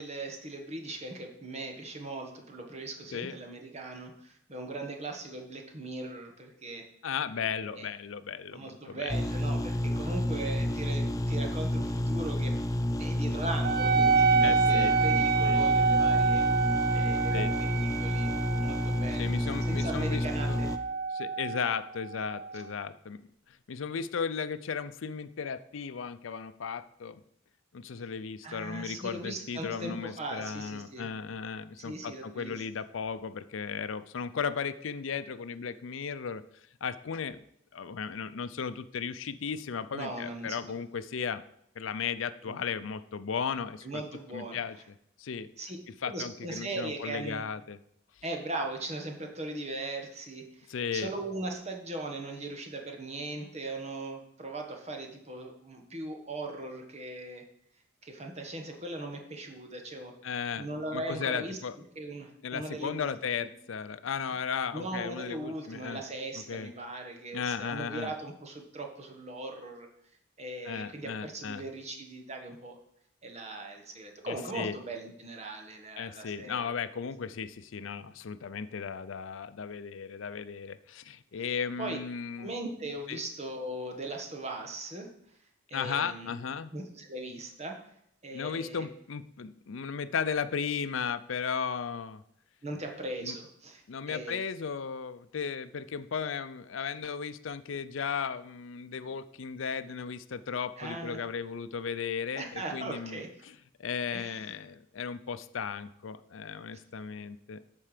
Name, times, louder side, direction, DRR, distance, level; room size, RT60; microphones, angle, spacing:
voice 1, 0.0-6.9 7.6-7.9 8.5-12.6 13.0-19.3 19.7-20.7 21.6-21.7 22.5-22.6 28.4-31.1 31.8-32.6 39.9-40.7 42.4-42.6 43.8-44.6 45.6-45.8 46.0-47.4 48.2-57.5 58.0-60.1 60.6-61.6 61.9-63.1 63.3-63.5 64.7-69.9 70.4-72.8 73.2-76.7 81.8-82.0 82.4-85.1 85.7-86.4 86.7-87.9 88.2-88.9 92.6-94.4 100.8-101.2 102.4-103.3 104.1-104.4, right 2 dB, 35° right, 3 dB, 1.3 m, -39 dB
voice 2, 7.0-9.1 14.4-15.6 17.3-17.5 19.2-20.6 21.1-27.2 27.7-36.4 36.8-37.4 37.7-41.4 41.8-44.0 44.3-44.8 45.2-45.5 46.0-47.8 50.7-51.1 60.2-60.7 60.9-61.8 62.4-66.0 66.5-66.7 67.3-68.1 70.7-71.7 74.3-74.8 76.0-82.5 83.1-83.2 85.7-86.7 88.3-92.2 93.2-93.4 93.9-103.5 103.8-107.6, left 6 dB, 85° left, 13 dB, 0.5 m, -35 dB
sound 1, 9.1-20.8, left 1 dB, 15° left, 0.4 m, -30 dB
Wind instrument woodwind instrument, 13.6-22.6, right 5 dB, 50° right, 0.6 m, -28 dB
13.0 x 4.6 x 5.0 m, 0.72 s
head